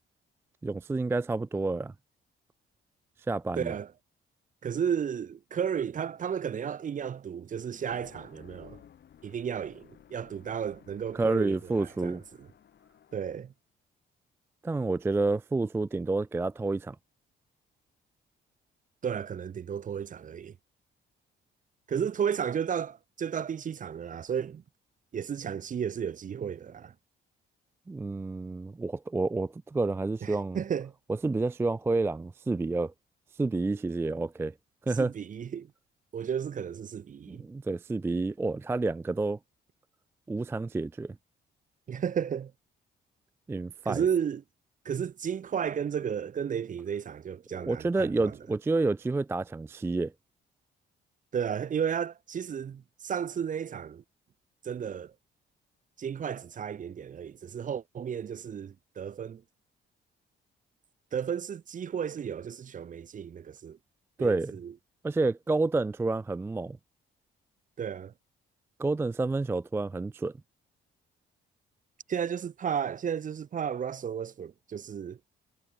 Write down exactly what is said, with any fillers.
勇士应该差不多了啦，下班了。对啊，可是 Curry 他他们可能要硬要赌，就是下一场有没有一定要赢，要赌到能够 Curry Curry 回来这样复出，子。对，但我觉得复出顶多给他偷一场。对啊，可能顶多拖一场而已。可是拖一场就到就到第七场了啦，所以也是抢七也是有机会的啦。嗯，我我我个人还是希望，我是比较希望灰狼四比二，四比一其实也 OK。四比一，我觉得是可能是四比一。对，四比一，哇，他两个都无场解决，in 可 five。是可是金块跟这个跟雷霆这一场就比较我难觉得有，判断了。我觉得有机会打抢七耶。对啊，因为他其实上次那一场真的金块只差一点点而已，只是后面就是得分得分是机会是有，就是球没进，那个是那个对，是而且 Golden 突然很猛对啊。，Golden 三分球突然很准。现在就是怕现在就是怕 Russell Westbrook 就是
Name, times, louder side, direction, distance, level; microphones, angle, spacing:
voice 1, 0.6-1.9 3.3-3.7 11.1-12.2 14.6-17.0 27.9-30.6 31.2-32.9 33.4-34.5 34.9-35.1 37.3-39.4 40.3-41.2 43.5-44.0 47.6-50.1 64.2-64.5 65.0-66.8 68.8-70.3, right 3 dB, 10° right, 0.3 m, -29 dB
voice 2, 3.6-3.9 4.6-8.8 9.2-12.5 13.1-13.5 19.0-20.5 21.9-24.6 25.1-26.9 30.2-30.9 35.0-35.7 36.1-37.5 41.9-42.5 43.8-44.4 44.8-48.4 51.3-54.0 54.6-55.1 56.0-59.4 61.1-63.8 64.2-64.7 67.8-68.1 72.1-75.2, right 8 dB, 40° right, 0.7 m, -33 dB
sound 1, 7.8-13.4, left 9 dB, 60° left, 3.6 m, -55 dB
cardioid pair, 90°, 20 cm